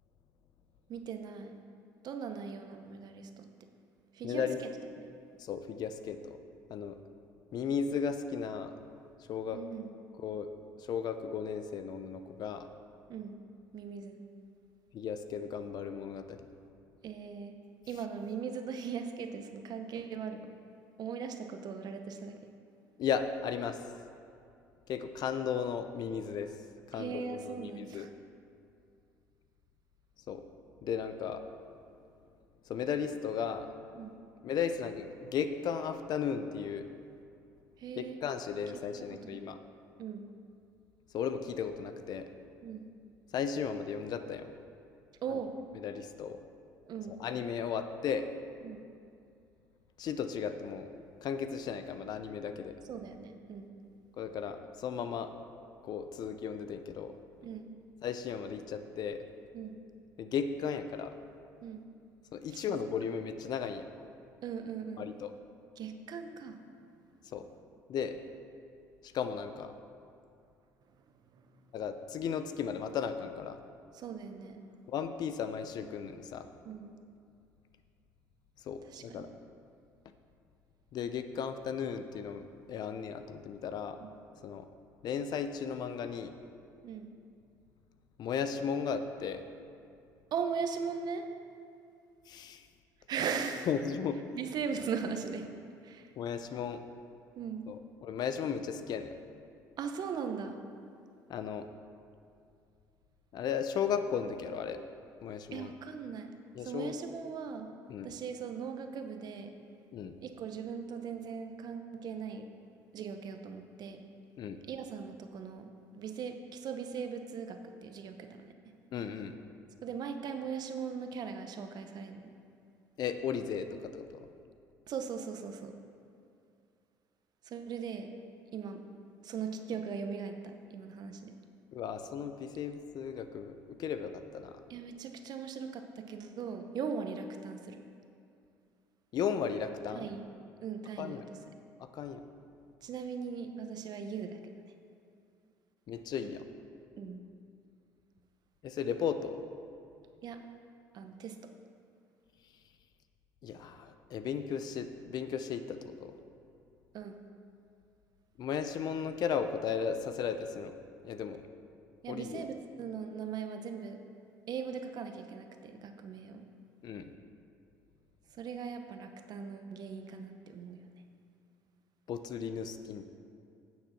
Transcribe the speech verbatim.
見てない。どんな内容なのメダリストって。フィギュアスケートだね。そう、フィギュアスケート。あのミミズが好きな小学校、うん、小学ごねん生の女の子が、うん、ミミズフィギュアスケート頑張る物語。えー、今のミミズとフィギュアスケートにその関係ではあるの？思い出したことを羅列しただけ。いや、あります。結構感動のミミズです。感動のミミズ。そうで、なんかそうメダリストが、うん、メダリストなんか月刊アフタヌーンっていう月刊誌で連載してる人今、うん、そう俺も聞いたことなくて、うん、最終話まで読んじゃったよ。おメダリストを、うん、そうアニメ終わって、うん、地と違ってもう完結してないからまだアニメだけで。そうだよね、うん、これからそのままこう続き読んでてんけど、うん、最新話まで行っちゃって、うん、で月刊やから、うん、そのいちわのボリュームめっちゃ長いんや、うんうんうん、割と月刊か。そうで、しかもなんかだから次の月まで待たなあかんから。そうだよね。ワンピースは毎週来るのにさ、うん、そうだからで月刊アフタヌーンっていうのえあんねやと思って見たら、その連載中の漫画に、うん、もやしもんがあって。あ、もやしもんね微生物の話ね。もやしもん、うん、そう俺もやしもんめっちゃ好きやねん。あ、そうなんだ。あのあれ小学校の時やろあれ、もやしもん。いや、わかんない。そうもやしもんは、うん、私その農学部で一個自分と全然関係ない授業を受けようと思って、うん、岩さんのとこの微生基礎微生物学っていう授業を受けたのね。うんうん。そこで毎回もやしもんのキャラが紹介される。え、オリゼとかってこと？そうそうそうそうそう。それで今その記憶が蘇った今の話で。うわ、その微生物学受ければよかったな。いや、めちゃくちゃ面白かったけどよんわり落胆する。よんわり落胆？はい、うん、単位として。あかんよ。ちなみに私は U だけどね。めっちゃいいやん。うん。え、それレポート？いや、あのテスト。いやー、え、勉強して勉強していったってこと？うん。もやしもんのキャラを答えさせられたりするの？いやでも。いや、微生物の名前は全部英語で書かなきゃいけなくて、学名を。うん。それがやっぱ落胆の原因かなって思うよね。ボツリヌス菌。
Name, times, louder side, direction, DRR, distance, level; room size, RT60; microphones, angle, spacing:
voice 1, 0.9-1.6 2.0-3.7 4.1-5.1 9.5-9.9 13.1-13.4 13.7-14.2 17.0-17.6 17.9-20.6 21.0-22.5 26.9-28.1 33.9-34.2 37.8-38.2 38.7-38.8 39.1-39.5 40.0-40.3 42.6-42.9 45.2-45.6 46.9-47.2 48.6-48.8 52.8-53.7 57.4-57.7 59.5-59.8 61.6-61.9 62.5-62.8 64.4-65.1 65.8-66.6 71.0-71.6 73.9-74.7 76.6-77.0 78.9-79.3 84.0-84.1 86.8-87.1 90.3-91.3 93.1-93.7 94.3-95.5 95.8-96.1 97.4-97.6 99.8-100.6 105.5-106.3 106.6-107.7 108.0-109.5 110.2-112.5 112.9-114.0 114.7-118.7 119.8-122.3 124.9-125.8 127.4-128.1 128.5-128.8 129.2-131.4 134.7-137.8 139.9-140.3 140.6-141.4 142.8-144.4 147.0-147.2 150.2-150.4 150.9-151.5 156.9-157.2 162.0-164.0 164.5-166.5 168.3-170.8, right 6 dB, 60° right, 7 dB, 0.9 m, -39 dB
voice 2, 4.2-4.6 5.4-6.4 6.7-7.0 7.5-8.7 9.2-9.6 10.2-10.5 10.8-12.7 14.9-16.5 23.0-23.8 24.9-26.5 26.9-28.1 30.3-30.4 30.8-31.5 32.7-33.7 34.4-36.9 38.0-39.6 41.1-42.3 43.3-44.5 45.3-45.4 45.8-46.4 47.1-48.3 50.0-50.9 51.2-52.8 54.2-55.3 55.8-57.2 58.0-59.2 60.2-61.1 62.3-63.9 65.0-65.3 67.3-67.5 67.9-68.2 69.0-69.7 71.7-73.6 74.9-76.5 78.6-79.4 80.9-84.0 84.4-84.7 85.0-86.3 88.2-89.4 92.3-92.7 93.7-94.2 96.2-96.8 97.7-99.1 101.3-101.7 103.3-104.8 105.2-105.7 106.5-106.9 107.9-108.1 109.9-110.1 114.4-114.6 118.9-119.4 123.0-124.3 131.7-134.6 139.1-140.1 141.0-141.2 141.8-142.2 145.9-146.4 148.6-149.4 153.4-156.2 158.4-160.7 161.0-161.4 162.1-162.4 166.8-167.1 172.1-173.0, left 7 dB, 60° left, 10 dB, 0.6 m, -35 dB
8.9 x 7.2 x 5.9 m, 2.5 s
supercardioid pair, 75°, 8 cm